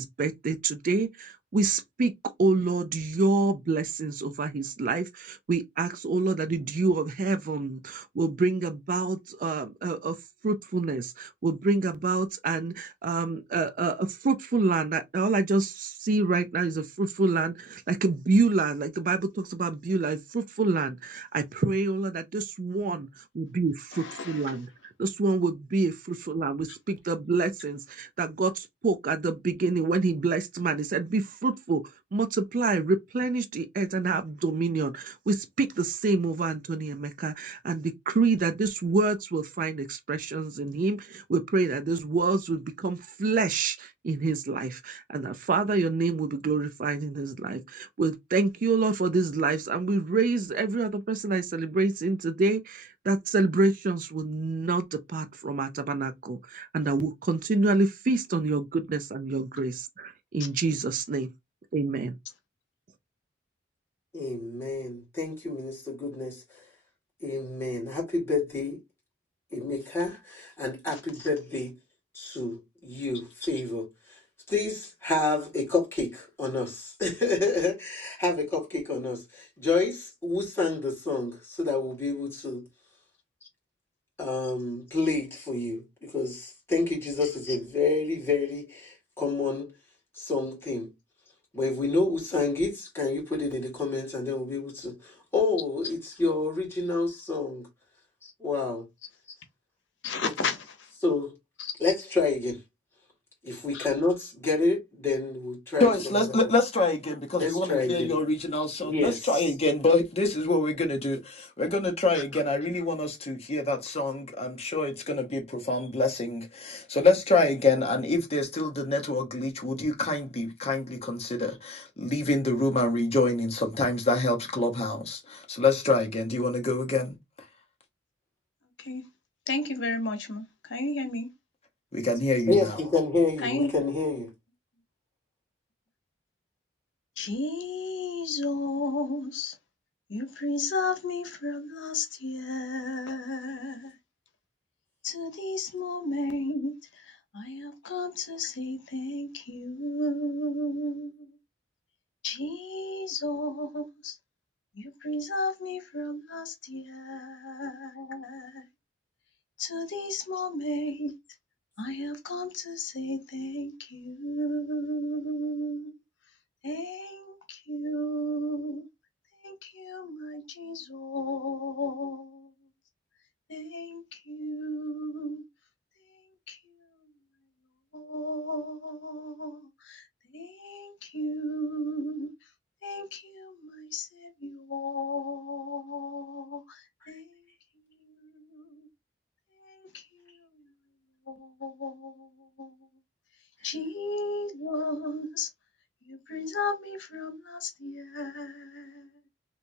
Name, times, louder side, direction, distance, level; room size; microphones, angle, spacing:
voice 1, 0.0-2.1 2.4-10.2 10.4-23.1 23.3-24.7 25.0-31.8 32.1-61.3 61.7-62.2, right 3 dB, 45° right, 0.4 m, -27 dB
voice 2, 23.9-24.6 70.9-71.0 87.2-87.3 100.0-100.9 101.6-101.8 103.7-103.9 112.1-112.4 128.8-129.1 129.5-131.3 133.4-133.7 137.2-139.6 140.1-144.0 145.0-151.4 152.2-154.2 154.7-158.6 159.6-161.2 161.8-165.9 166.6-168.9 169.3-172.5 173.5-175.5 176.1-177.1 177.9-182.3 182.8-187.4 187.7-188.9 189.6-190.7 191.3-192.8 193.6-195.5 196.0-199.2, left 1 dB, 90° left, 0.9 m, -34 dB
voice 3, 64.1-66.4 67.2-68.8 69.5-71.7 72.1-74.2 74.5-82.6 84.2-89.7 90.2-90.9 91.5-97.7 98.2-98.8 100.2-100.3 101.0-101.3 101.8-102.6 103.4-106.2 107.4-108.1 108.8-109.4 132.5-134.3, left 3 dB, 15° left, 1.9 m, -29 dB
voice 4, 105.8-127.1 131.9-132.8, left 2 dB, 35° left, 1.0 m, -26 dB
3.3 x 3.0 x 2.6 m
head